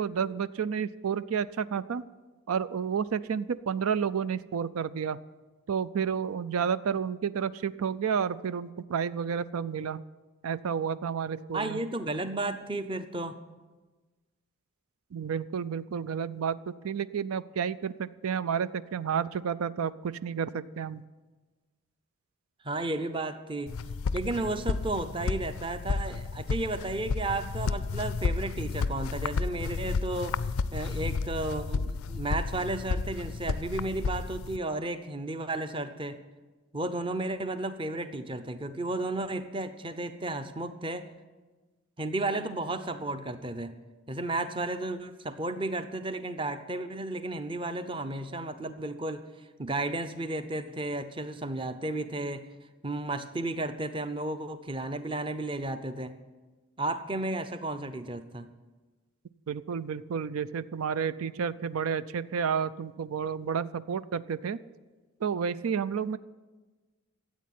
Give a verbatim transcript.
तो दस बच्चों ने स्कोर किया अच्छा खासा, और वो सेक्शन से पंद्रह लोगों ने स्कोर कर दिया, तो फिर वो ज़्यादातर उनकी तरफ शिफ्ट हो गया और फिर उनको प्राइज वगैरह सब मिला। ऐसा हुआ था हमारे हाँ, स्कूल में। ये तो गलत बात थी फिर तो। बिल्कुल बिल्कुल गलत बात तो थी, लेकिन अब क्या ही कर सकते हैं, हमारे सेक्शन हार चुका था तो अब कुछ नहीं कर सकते हम। हाँ, ये भी बात थी, लेकिन वो सब तो होता ही रहता था। अच्छा, ये बताइए कि आपका मतलब फेवरेट टीचर कौन था? जैसे मेरे तो अ, एक मैथ्स वाले सर थे जिनसे अभी भी मेरी बात होती है, और एक हिंदी वाले सर थे। वो दोनों मेरे मतलब फेवरेट टीचर थे, क्योंकि वो दोनों इतने अच्छे थे, इतने हंसमुख थे। हिंदी वाले तो बहुत सपोर्ट करते थे। जैसे मैथ्स वाले तो सपोर्ट भी करते थे लेकिन डांटते भी थे, लेकिन हिंदी वाले तो हमेशा मतलब बिल्कुल गाइडेंस भी देते थे, अच्छे से समझाते भी थे, मस्ती भी करते थे, हम लोगों को खिलाने पिलाने भी ले जाते थे। आपके में ऐसा कौन सा टीचर था? बिल्कुल बिल्कुल, जैसे तुम्हारे टीचर थे बड़े अच्छे थे और तुमको बड़ा बड़ा सपोर्ट करते थे, तो वैसे ही हम लोग में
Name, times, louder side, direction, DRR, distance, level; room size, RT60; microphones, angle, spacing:
voice 1, 0.0-2.0 2.5-5.2 5.7-10.0 10.4-11.8 15.1-21.0 59.5-64.6 65.2-66.2, right 7 dB, 90° right, 16 dB, 0.4 m, -31 dB
voice 2, 11.5-13.4 22.6-23.8 24.1-30.4 30.7-36.2 36.7-41.1 42.0-43.8 44.1-49.2 49.6-52.4 52.8-56.2 56.8-58.5, right 2 dB, 25° right, 10 dB, 0.7 m, -33 dB
sound 1, 23.7-34.6, left 4 dB, 90° left, 0.4 m, -32 dB
13.5 x 8.5 x 9.2 m, 1.3 s
head